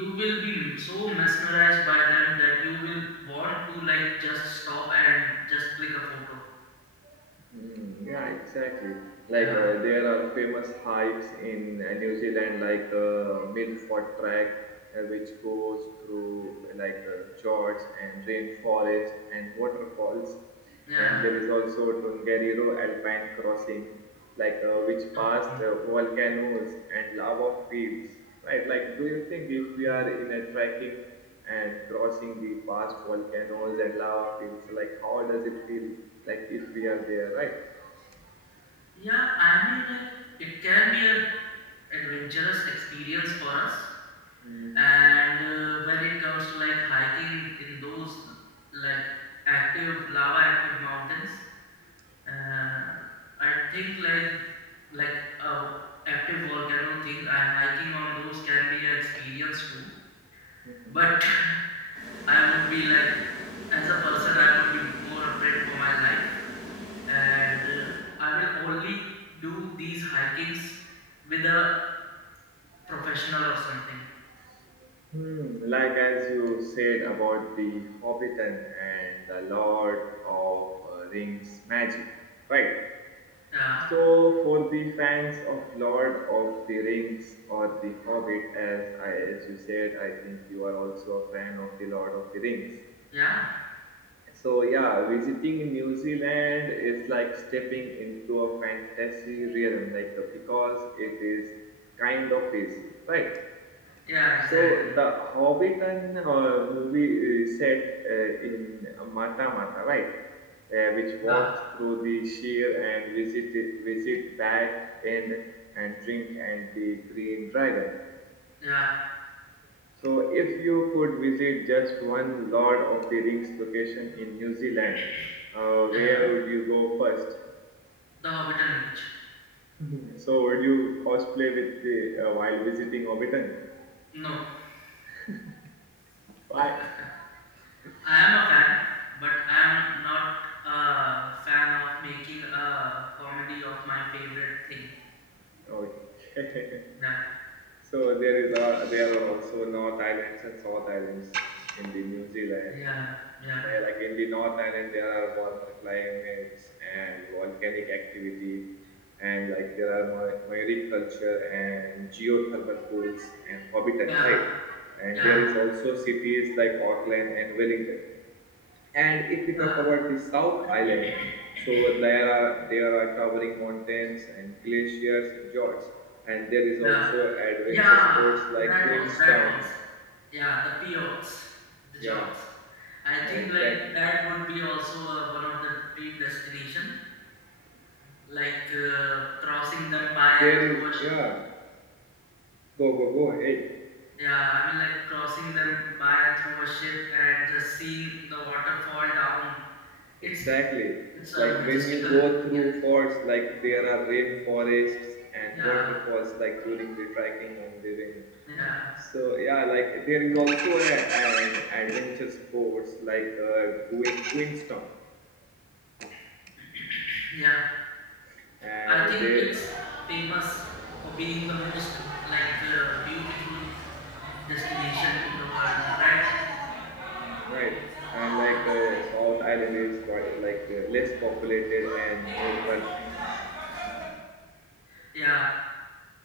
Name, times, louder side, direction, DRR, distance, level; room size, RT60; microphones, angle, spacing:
voice 1, 0.0-6.4 9.3-9.6 20.9-21.3 25.5-25.6 29.8-30.0 39.0-40.0 40.4-41.2 41.9-43.9 44.5-48.3 48.7-49.0 49.5-51.2 52.3-53.0 53.4-54.3 54.9-55.1 55.4-55.7 56.0-59.9 60.3-63.0 63.7-66.5 67.1-67.9 68.2-69.0 69.3-70.7 71.2-71.7 72.9-74.0 83.5-83.8 93.1-93.5 104.1-104.7 111.2-111.4 118.6-118.9 124.8-125.3 125.9-126.2 128.2-129.1 134.1-134.9 136.8-136.9 138.0-138.7 139.1-140.2 140.6-144.9 147.0-147.2 152.7-153.1 153.4-153.7 164.0-164.4 165.1-165.4 169.5-169.8 171.0-171.3 171.5-171.9 176.8-177.0 177.7-178.3 178.6-179.6 180.3-181.5 182.0-182.2 182.8-186.9 188.3-191.0 194.2-199.6 200.2-200.4 201.3-202.2 205.5-205.9 208.5-208.9 216.1-216.2 216.6-217.6 218.6-219.5 220.1-220.6 221.0-221.9 222.2-223.6 224.4-226.4 234.9-235.4, left 2 dB, 40° left, -6 dB, 2.6 m, -26 dB
voice 2, 7.5-9.0 9.3-14.5 14.9-19.0 19.3-20.2 21.0-23.9 24.4-28.0 28.4-31.0 31.4-35.9 36.3-37.5 44.4-44.7 60.7-61.0 75.1-81.4 81.7-82.0 82.5-82.8 83.9-87.1 87.5-92.6 94.4-101.4 102.0-103.3 104.5-110.1 110.7-111.5 111.8-114.7 115.0-115.4 115.8-117.9 120.0-125.0 125.5-127.2 129.8-133.5 135.1-135.4 136.5-136.8 137.2-137.3 145.7-145.9 146.4-146.7 147.9-151.4 151.8-152.7 153.6-155.6 155.8-156.5 156.8-158.6 159.2-164.4 164.9-168.0 168.9-171.2 171.7-175.8 176.3-179.6 182.0-182.3 183.2-183.8 190.4-191.4 192.8-193.7 200.2-201.0 201.4-205.0 205.3-208.2 209.1-214.9 216.0-216.1 218.6-219.6 220.8-220.9 227.2-227.8 228.1-232.9 233.8-233.9, right 2 dB, 45° right, 6 dB, 0.5 m, -27 dB
sound 1, 62.0-68.6, equal, 5° right, 1.9 m, -41 dB
sound 2, 219.5-234.1, right 1 dB, 20° right, 2.3 m, -36 dB
13.5 x 7.1 x 2.6 m, 1.3 s
head